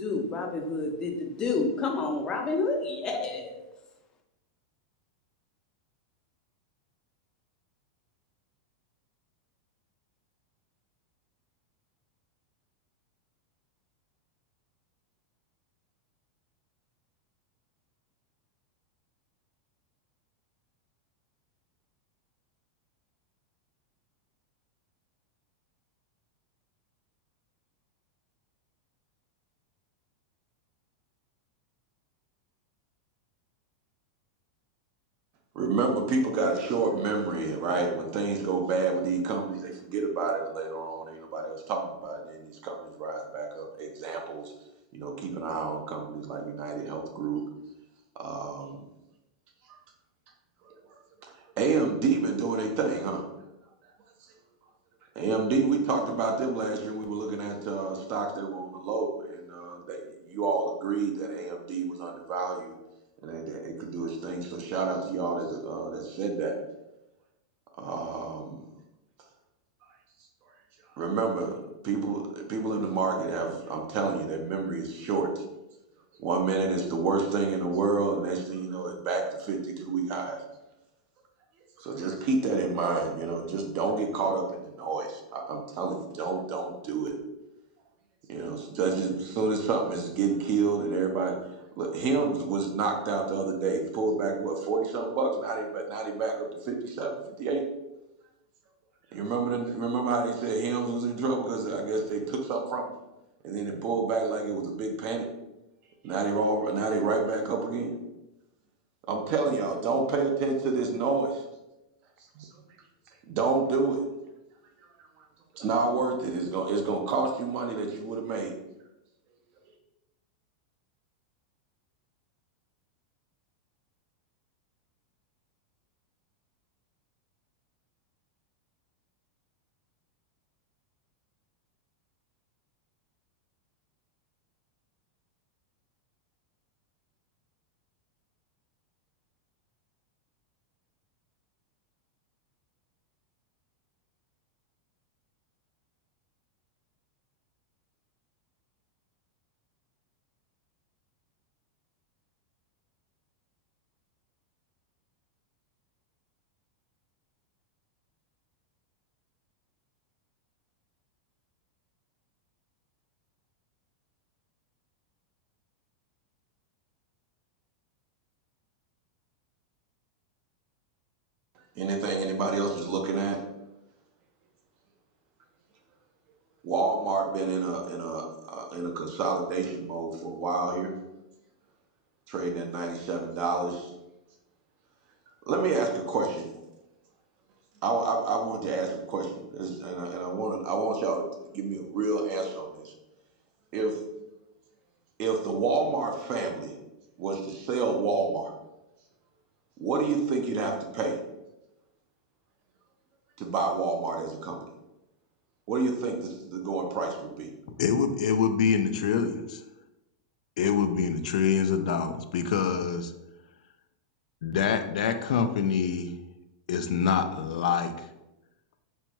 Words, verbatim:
Do. Robin Hood did the do. Come on, Robin Hood. Yes. Remember, people got a short memory, right? When things go bad with these companies, they forget about it later on. Ain't nobody else talking about it. Then these companies rise back up. Examples, you know, keep an eye on companies like United Health Group. Um, A M D been doing their thing, huh? A M D, we talked about them last year. We were looking at uh, stocks that were on the low, and uh, they, you all agreed that A M D was undervalued and that, that it could do its thing. So shout out to y'all that uh, that said that. Um, remember, people people in the market have, I'm telling you, their memory is short. One minute it's the worst thing in the world, and next thing you know, it's back to fifty-two week highs. So just keep that in mind. You know, just don't get caught up in the noise. I, I'm telling you, don't don't do it. You know, so just, as soon as something is getting killed and everybody, look, Hims was knocked out the other day. Pulled back what forty something bucks. Now they now they back up to fifty-seven, fifty-eight. You remember the, remember how they said Hims was in trouble because I guess they took something from him and then it pulled back like it was a big panic. Now they all now they right back up again. I'm telling y'all, don't pay attention to this noise. Don't do it. It's not worth it. It's gonna it's gonna cost you money that you would have made. Anything anybody else is looking at? Walmart been in a in a uh, in a consolidation mode for a while here, trading at ninety-seven dollars. Let me ask a question. I, I, I want to ask a question, and I, and I want I want y'all to give me a real answer on this. If if the Walmart family was to sell Walmart, what do you think you'd have to pay to buy Walmart as a company? What do you think this, the going price would be? It would it would be in the trillions. It would be in the trillions of dollars because that that company is not like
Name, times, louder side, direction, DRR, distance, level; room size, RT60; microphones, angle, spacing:
voice 1, 0.0-3.6, left 3 dB, 20° left, 3 dB, 0.5 m, -29 dB
voice 2, 35.5-44.5 44.9-47.4 48.2-48.9 51.2-53.2 55.2-62.8 63.2-66.6 67.8-68.6 71.0-75.4 76.2-80.4 81.8-87.1 88.3-91.4 91.8-97.6 99.1-102.9 103.4-105.3 106.0-107.9 109.1-111.4 112.4-112.5 113.3-114.1 115.5-118.5 171.8-173.4 176.6-180.9 182.3-183.9 185.5-186.5 187.8-191.3 191.5-192.9 193.7-194.0 195.2-196.7 197.2-198.5 199.8-201.2 203.4-204.6 205.7-207.5, right 4 dB, 40° right, 4 dB, 0.5 m, -29 dB
voice 3, 207.8-209.6 210.6-213.1 214.4-216.1 216.7-218.1, left 7 dB, 85° left, 9 dB, 0.3 m, -26 dB
4.3 x 2.2 x 2.9 m, 0.93 s
supercardioid pair, 155°, 4 cm